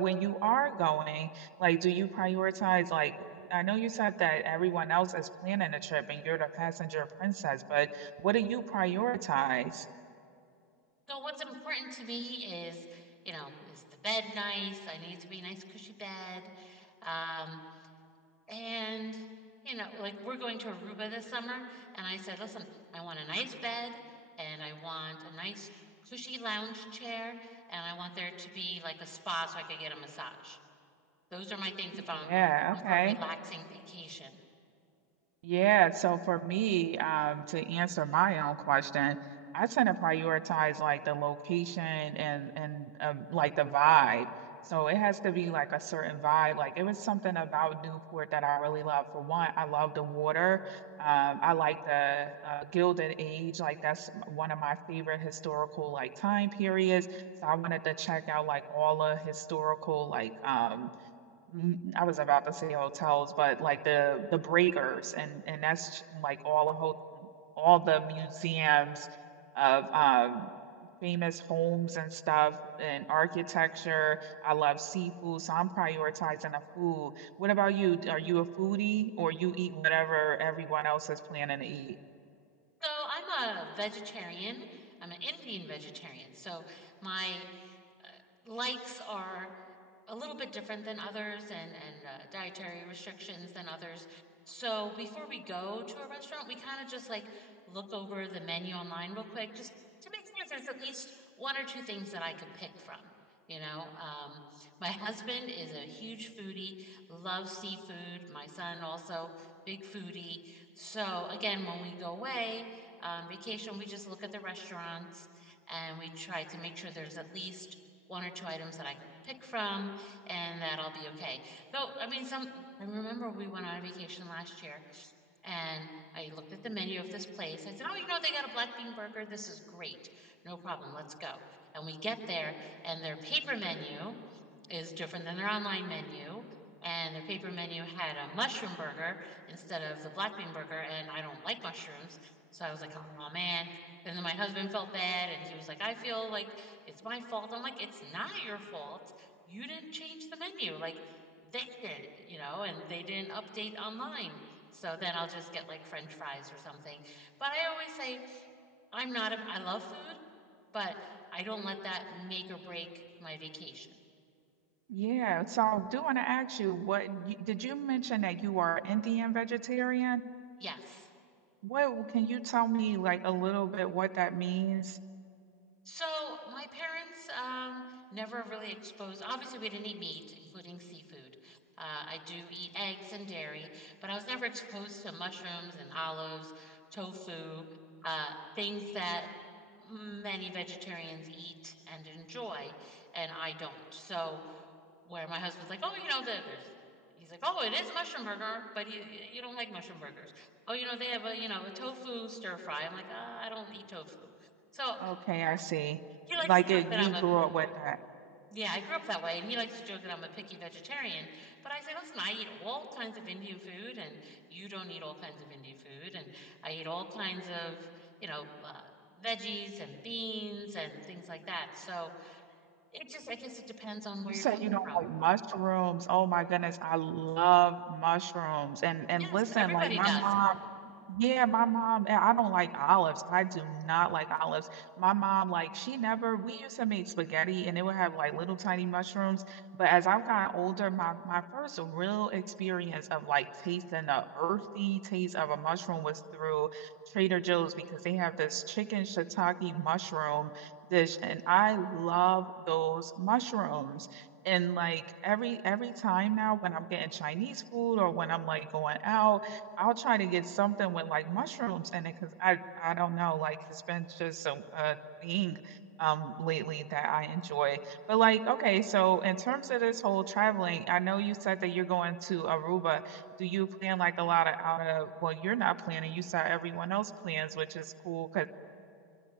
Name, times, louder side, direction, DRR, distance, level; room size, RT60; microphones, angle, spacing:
voice 1, 0.0-3.1 3.5-9.9 32.2-33.2 35.4-39.2 39.5-44.3 44.7-60.9 61.5-67.0 67.6-69.1 69.5-70.5 71.0-82.0 164.9-170.2 171.6-175.0 205.0-206.0 206.5-208.0 224.2-230.5 231.1-278.5, right 14 dB, 70° right, 12 dB, 1.0 m, -30 dB
voice 2, 11.1-17.6 18.5-19.3 19.6-22.6 22.9-24.0 24.4-30.6 31.3-32.3 32.7-34.3 82.8-87.8 88.0-88.2 88.4-89.5 90.1-99.7 100.0-103.0 103.5-117.7 118.1-119.0 119.2-125.1 125.4-125.9 126.1-131.4 131.7-134.4 134.7-136.4 136.8-143.7 144.0-151.2 151.4-154.4 154.7-158.4 158.9-160.2 160.7-163.9 170.6-171.1 175.8-187.6 188.0-189.3 189.8-194.7 195.1-196.7 197.2-204.3 204.7-205.1 206.3-207.2 208.5-222.4 222.9-225.0 229.1-230.3, right 1 dB, 5° left, 4 dB, 4.7 m, -40 dB
25.5 x 22.5 x 9.4 m, 2.6 s
hypercardioid pair, 105°, 8 cm